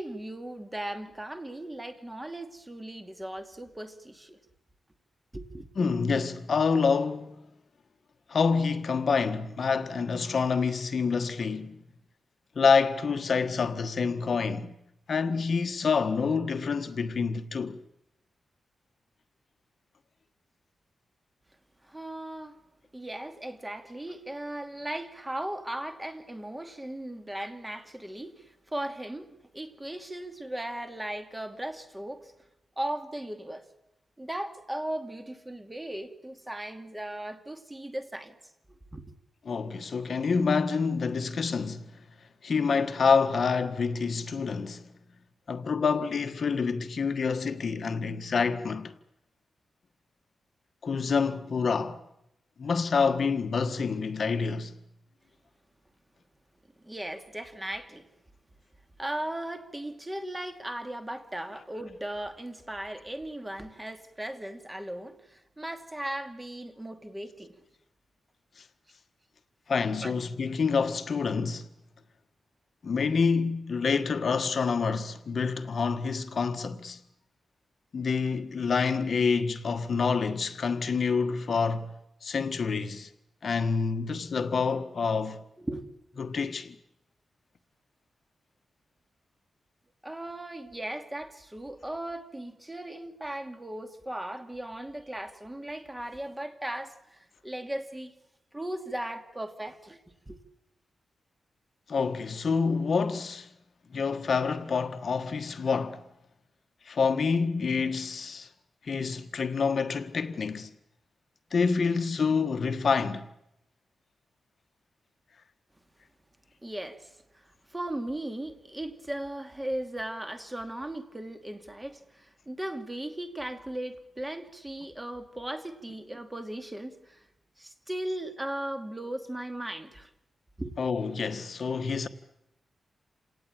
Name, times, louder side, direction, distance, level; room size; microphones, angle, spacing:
voice 1, 0.0-4.4 5.3-5.7 21.8-22.6 22.9-29.3 29.5-32.3 32.8-33.6 34.2-38.3 38.9-39.1 56.8-58.1 59.0-67.6 70.0-70.1 85.6-85.8 90.0-98.2 98.5-100.0 100.3-100.4 116.6-117.4 117.7-127.2 127.6-130.1 130.6-130.7, right 1 dB, 15° right, 2.5 m, -37 dB
voice 2, 5.8-7.4 8.3-11.8 12.5-14.7 15.1-17.8 39.4-41.9 42.4-44.8 45.5-48.9 50.8-52.0 52.6-54.7 69.7-71.7 72.8-77.0 77.9-81.9 82.2-83.1 83.4-85.4 86.2-86.7 101.9-103.5 103.9-106.0 106.9-108.5 108.8-110.7 111.5-113.3 130.8-132.1, left 5 dB, 55° left, 1.4 m, -27 dB
28.5 x 18.5 x 9.0 m
wide cardioid pair, 110°, 0 cm